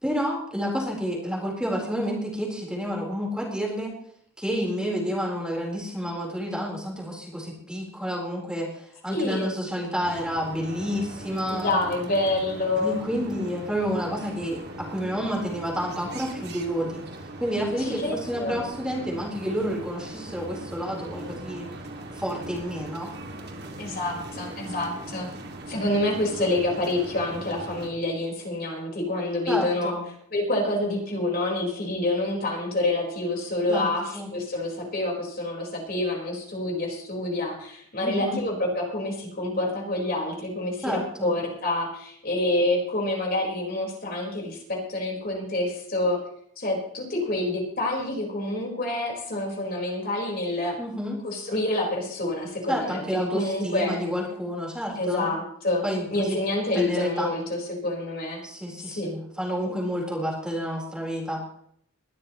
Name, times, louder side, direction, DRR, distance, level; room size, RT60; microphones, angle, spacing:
voice 1, 0.0-4.0 4.4-11.8 12.8-17.0 17.4-21.7 22.1-23.1 29.5-30.0 33.7-34.3 38.0-38.4 40.8-41.3 50.8-51.2 52.7-55.3 55.8-56.4 56.7-57.3 58.4-61.4, equal, 5° right, -2 dB, 4.0 m, -29 dB
voice 2, 9.1-9.5 11.5-13.0 17.8-18.6 23.8-25.3 25.7-29.9 30.3-46.2 46.6-50.8 51.2-54.0 55.0-55.8 56.1-58.4 58.9-59.1, left 2 dB, 45° left, -1 dB, 4.5 m, -27 dB
sound 1, 10.0-27.9, right 1 dB, 50° right, 2.3 m, -40 dB
22.0 x 13.0 x 3.1 m, 0.66 s
head